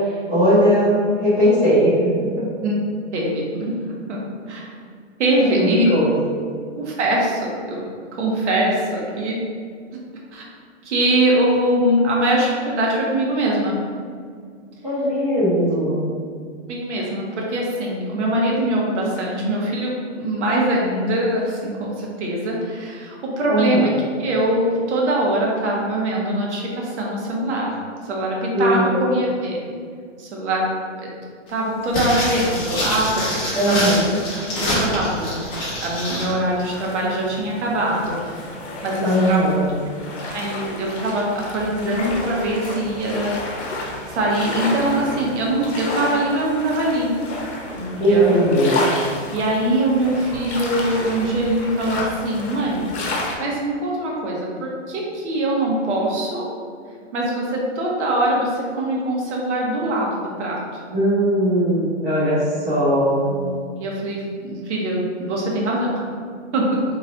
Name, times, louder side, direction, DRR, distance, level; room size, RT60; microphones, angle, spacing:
voice 1, 0.3-1.9 2.2-2.4 5.3-6.1 14.8-16.1 23.5-23.9 28.5-28.8 33.5-34.0 39.0-39.7 48.0-48.8 60.9-63.2, equal, 20° right, -13 dB, 0.8 m, -18 dB
voice 2, 3.1-3.7 4.1-4.2 4.5-4.7 5.2-5.9 6.7-7.8 8.1-9.4 9.9-10.0 10.3-10.4 10.8-13.8 16.7-23.9 24.2-27.7 28.0-29.6 30.2-30.7 31.0-31.1 31.5-34.0 34.6-35.5 35.8-38.5 38.8-39.5 40.3-43.6 44.1-47.2 47.7-48.3 49.3-52.8 53.4-56.5 57.1-60.8 63.2-66.1 66.5-66.8, right 1 dB, 65° right, -3 dB, 1.1 m, -22 dB
bag rustle, 31.9-36.3 36.6-36.7, left 1 dB, 15° left, 0.6 m, -25 dB
sound 1, 36.6-53.4, left 2 dB, 60° left, 0.8 m, -31 dB
3.0 x 2.4 x 3.8 m, 2.1 s
hypercardioid pair, 155°, 37 cm